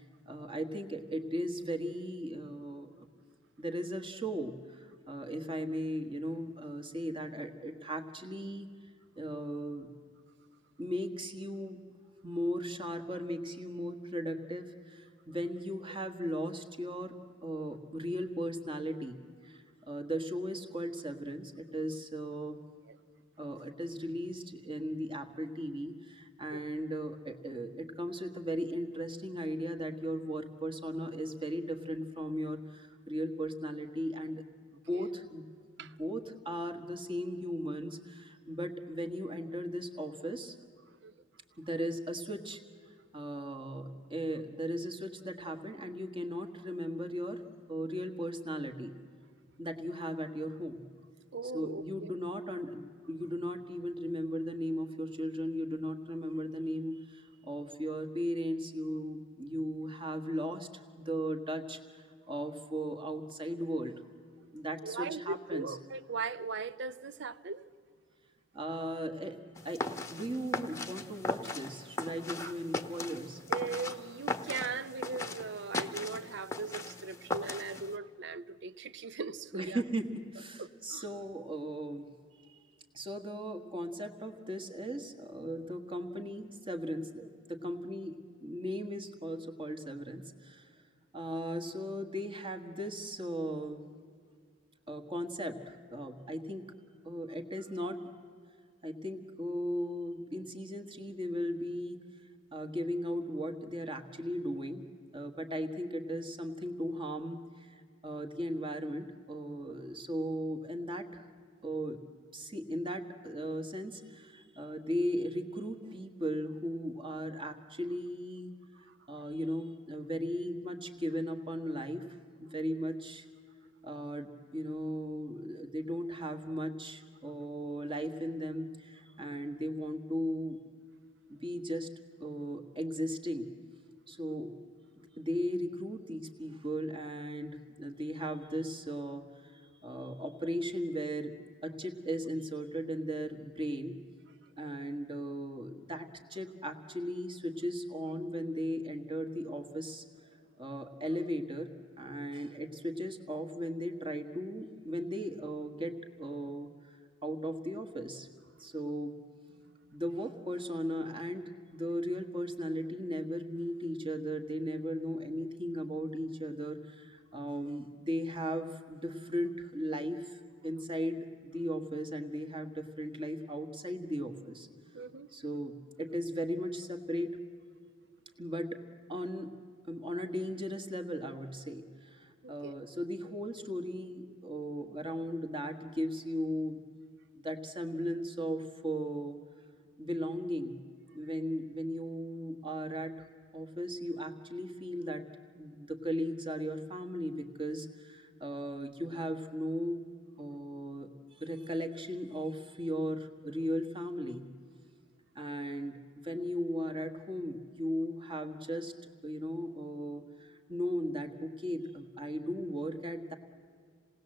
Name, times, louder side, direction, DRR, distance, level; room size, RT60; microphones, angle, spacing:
voice 1, 0.3-3.1 3.6-8.7 9.2-9.9 10.8-11.8 12.2-17.1 17.4-22.6 23.4-34.4 34.9-35.4 35.8-40.5 41.6-42.6 43.1-47.4 47.7-48.9 49.6-50.8 51.5-64.0 64.5-65.8 68.5-69.4 69.6-73.4 79.5-82.1 82.4-82.6 82.9-90.7 91.1-93.8 94.9-96.7 97.0-98.1 98.8-102.0 102.5-104.8 105.1-111.3 111.6-112.0 112.3-122.1 122.4-123.3 123.8-130.6 131.3-131.9 132.2-133.5 134.1-134.6 134.9-141.3 141.6-144.0 144.6-150.0 150.6-158.3 158.6-159.2 159.9-174.7 175.3-177.4 178.4-178.8 179.1-179.6 179.9-186.8 187.4-189.3 190.0-190.8 191.1-193.3 193.5-195.3 195.5-200.0 200.4-204.5 205.3-208.9 209.2-213.3, equal, 25° right, 6 dB, 1.5 m, -37 dB
voice 2, 51.3-52.1 64.8-67.7 72.4-72.5 73.5-79.8 80.6-81.0 174.9-175.3 182.4-182.7, right 4 dB, 60° right, 17 dB, 0.6 m, -39 dB
sound 1, 69.6-78.0, left 2 dB, 15° left, 1.0 m, -38 dB
27.5 x 19.0 x 7.7 m, 2.1 s
head